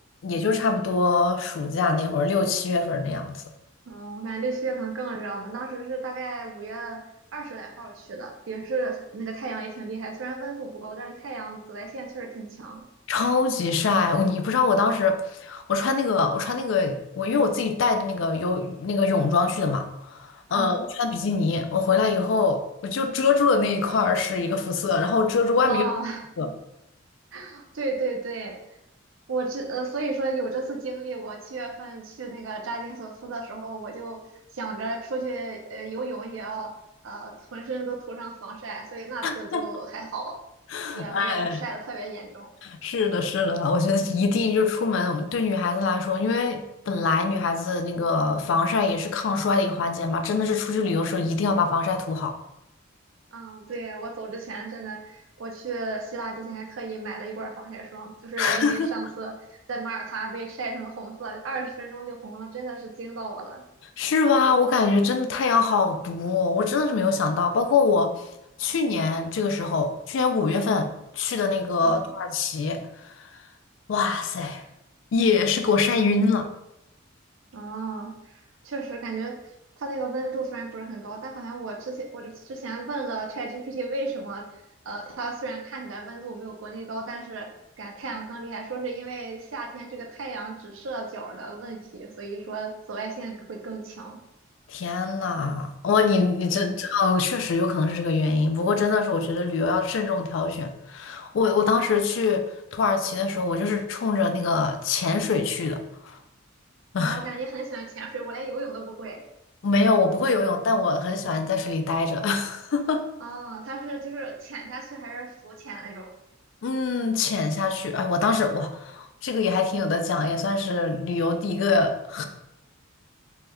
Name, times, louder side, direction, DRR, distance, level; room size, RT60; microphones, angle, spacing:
voice 1, 0.2-3.4 13.1-25.8 26.4-26.5 39.2-39.6 40.7-41.6 42.6-46.6 46.9-52.4 58.4-58.9 64.0-68.1 68.6-72.8 73.2-73.3 73.9-74.6 75.1-76.5 94.7-102.5 102.7-105.8 106.0-106.2 106.9-107.3 109.6-113.1 116.6-122.2, left 4 dB, 70° left, 7 dB, 0.4 m, -24 dB
voice 2, 3.9-7.0 7.3-12.8 20.5-20.8 25.6-26.2 27.3-28.6 29.3-34.2 34.5-36.7 37.0-40.4 40.9-42.5 53.3-63.6 71.8-72.1 77.5-79.4 79.8-94.2 96.5-96.9 107.0-109.2 113.2-116.1, right 3 dB, 80° right, 4 dB, 0.5 m, -34 dB
3.3 x 3.0 x 2.2 m, 0.86 s
head